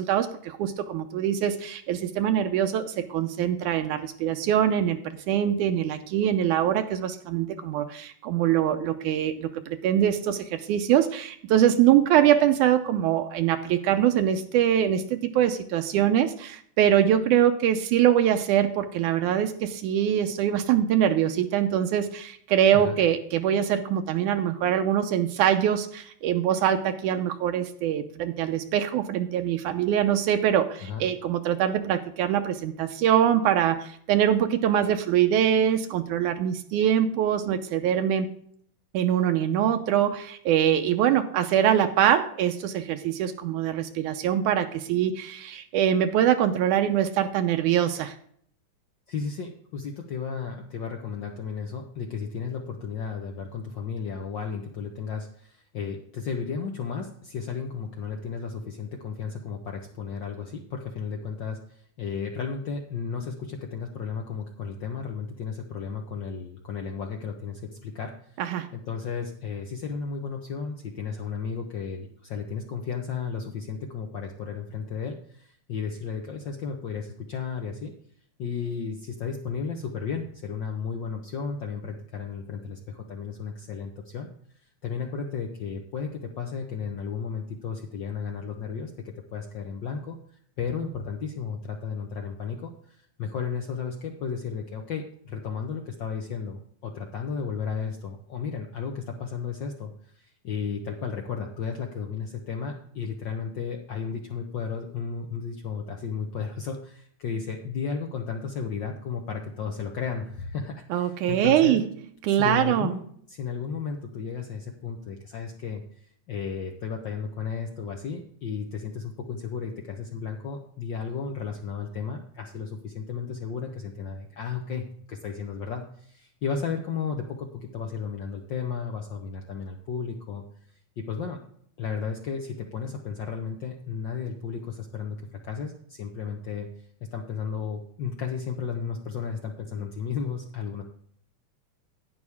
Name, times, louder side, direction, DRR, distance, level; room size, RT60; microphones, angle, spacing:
voice 1, 0.0-38.3 38.9-48.2 68.4-68.7 110.9-111.8 112.2-112.9, right 10 dB, 80° right, 7 dB, 2.2 m, -23 dB
voice 2, 49.1-68.4 68.7-77.9 78.4-84.3 84.8-111.8 112.3-113.0 113.3-130.4 131.0-131.4 131.8-136.9 137.1-140.8, left 6 dB, 75° left, 2 dB, 1.0 m, -34 dB
11.5 x 9.7 x 3.6 m, 0.62 s
omnidirectional pair, 3.6 m